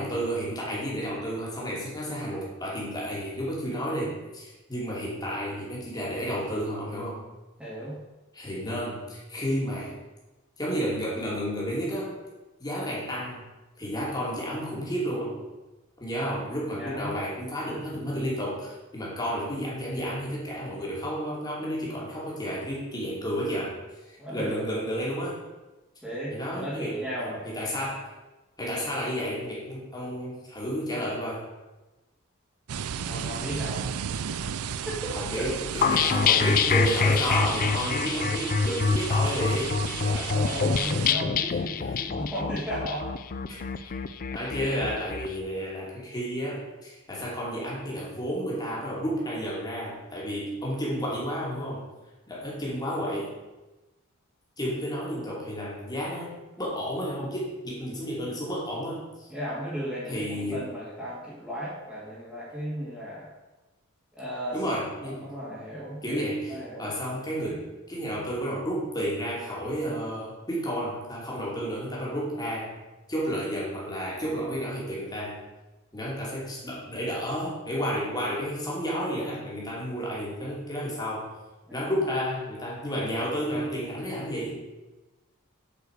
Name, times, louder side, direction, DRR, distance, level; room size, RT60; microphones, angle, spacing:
voice 1, 0.0-7.2 8.3-9.9 10.6-12.1 12.6-13.4 13.8-15.4 16.0-23.7 24.1-25.4 26.3-26.9 27.2-28.0 28.6-31.5 35.1-40.7 41.6-42.0 43.5-43.9 44.3-51.9 52.3-53.3 54.6-59.3 60.1-60.7 64.5-65.3 66.0-72.7 73.1-75.4 75.9-81.3 81.7-84.6, equal, 20° left, -5 dB, 2.8 m, -31 dB
voice 2, 7.6-8.0 16.8-17.1 24.2-24.6 26.0-27.5 33.0-33.9 34.8-35.0 35.4-35.5 40.1-43.1 52.4-52.5 59.3-63.3 64.2-64.7 65.0-66.9 81.7-81.9, equal, 5° right, -10 dB, 2.2 m, -35 dB
sound 1, 32.7-41.1, right 8 dB, 85° right, 0.5 m, -34 dB
sound 2, 35.8-45.3, left 5 dB, 40° left, 0.4 m, -26 dB
8.0 x 5.4 x 6.6 m, 1.1 s
head